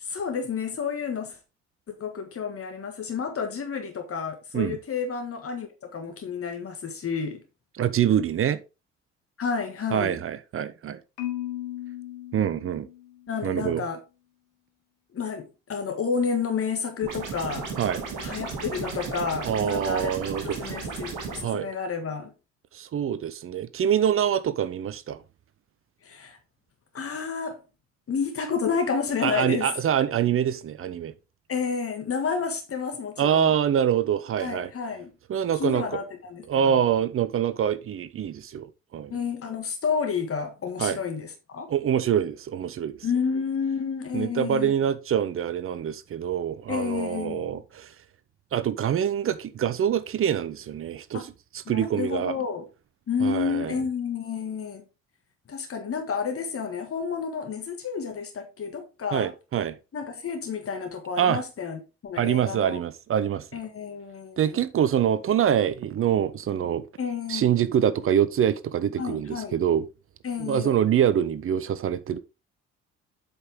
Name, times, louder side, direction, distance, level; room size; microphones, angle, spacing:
voice 1, 0.0-1.4 1.9-7.4 9.4-10.2 13.3-14.0 15.1-17.8 18.2-20.1 20.4-22.3 26.0-26.4 26.9-27.6 28.1-29.7 31.5-33.5 34.4-35.1 35.5-36.8 39.1-41.7 43.0-44.9 46.7-47.6 51.1-51.3 51.6-52.7 53.1-54.8 55.5-59.3 59.9-62.8 63.5-64.4 67.0-67.6 69.0-69.6 70.2-70.8, left 6 dB, 40° left, 1.7 m, -30 dB
voice 2, 7.8-8.6 9.9-11.0 12.3-12.9 13.4-13.8 17.8-18.0 19.4-20.8 21.4-21.7 22.7-25.2 29.2-31.1 33.2-34.7 35.3-35.8 36.5-38.7 38.9-39.2 40.8-41.0 41.7-43.0 44.1-47.9 48.5-51.2 51.7-52.4 53.2-53.7 59.1-59.7 61.2-61.4 62.2-63.4 64.4-66.8 67.3-69.8 70.4-72.2, right 9 dB, 35° right, 0.7 m, -25 dB
Marimba xylophone, 11.2-13.4, left 13 dB, 65° left, 1.5 m, -36 dB
sound 1, 17.0-21.4, right 4 dB, 55° right, 2.5 m, -34 dB
7.9 x 5.4 x 3.6 m
figure-of-eight pair, 45°, 36 cm